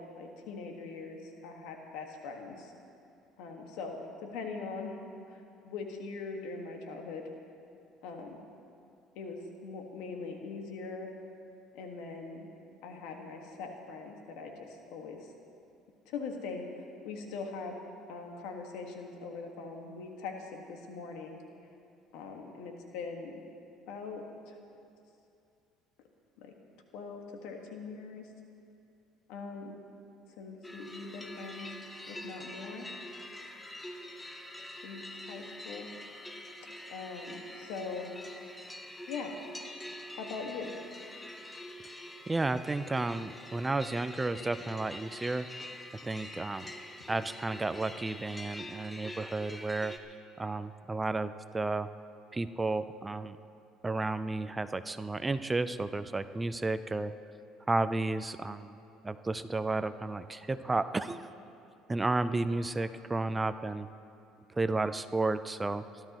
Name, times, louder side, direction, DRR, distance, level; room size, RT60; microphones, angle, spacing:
voice 1, 0.0-2.7 3.4-5.0 5.3-7.3 8.0-8.4 9.1-11.1 11.7-12.5 12.8-15.3 16.0-16.7 17.0-17.7 18.1-21.4 22.1-23.4 23.9-24.6 26.4-26.5 26.9-28.3 29.3-29.7 30.4-31.7 32.1-32.9 34.8-35.9 36.9-38.1 39.1-39.3 40.1-40.7, left 4 dB, 80° left, 2 dB, 1.7 m, -42 dB
sound 1, 30.6-50.0, left 1 dB, 10° left, 1.0 m, -45 dB
voice 2, 42.3-45.5 46.0-46.7 47.1-50.0 50.4-51.9 52.3-53.4 53.8-57.1 57.7-58.8 59.0-61.3 61.9-63.9 64.5-65.8, right 2 dB, 15° right, 12 dB, 0.5 m, -32 dB
29.0 x 12.5 x 3.1 m, 2.6 s
supercardioid pair, 90°, 0 cm